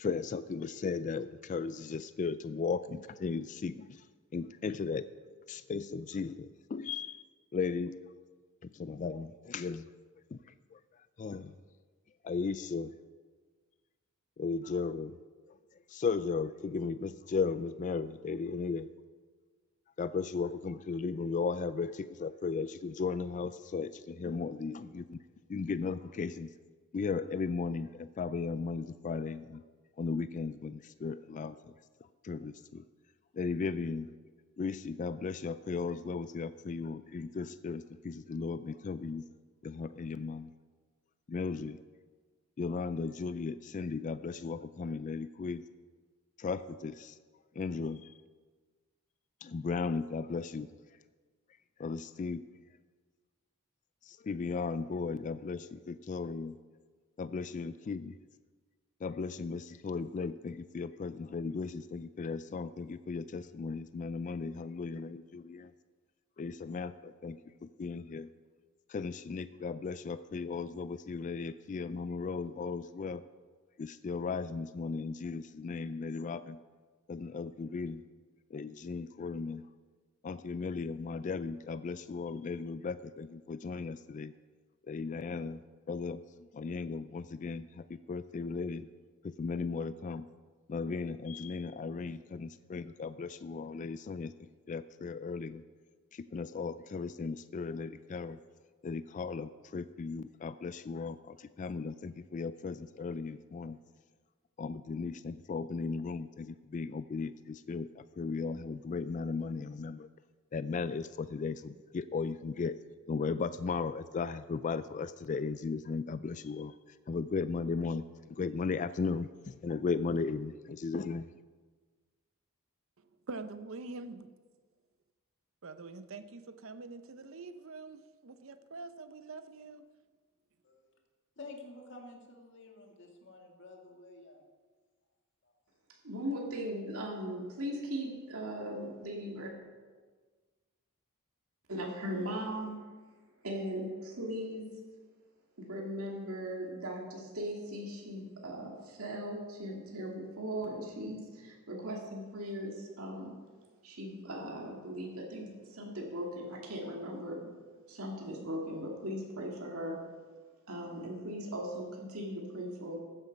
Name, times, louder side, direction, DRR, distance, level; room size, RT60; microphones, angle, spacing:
voice 1, 0.0-4.0 4.3-5.1 5.5-7.2 7.5-8.1 8.6-9.9 10.3-10.8 11.2-11.5 12.2-12.9 14.4-15.2 15.9-18.9 20.0-25.2 25.5-26.5 26.9-29.6 30.0-31.6 32.2-32.8 33.3-34.1 34.6-39.3 39.6-40.5 41.3-41.8 42.6-45.6 46.4-47.2 47.6-48.1 49.4-50.7 51.8-52.4 54.1-56.6 57.2-58.1 59.0-65.7 66.4-68.3 68.9-73.2 73.8-76.6 77.1-78.0 78.5-79.6 80.2-84.3 84.9-85.6 85.9-88.9 89.2-90.3 90.7-94.3 94.7-95.6 96.1-98.4 98.8-103.8 104.6-110.1 110.5-112.8 113.1-116.7 117.1-121.3, left 4 dB, 35° left, 14 dB, 0.3 m, -36 dB
voice 2, 123.3-124.3 125.6-129.8, right 3 dB, 65° right, 11 dB, 0.7 m, -45 dB
voice 3, 131.4-134.4 135.4-135.5, left 3 dB, 55° left, 2 dB, 1.9 m, -50 dB
voice 4, 136.0-139.5 141.7-142.8 143.4-144.7 145.6-153.3 153.8-157.5 157.9-160.0 160.7-163.0, equal, 80° right, -1 dB, 2.3 m, -39 dB
14.5 x 8.1 x 5.4 m, 1.4 s
head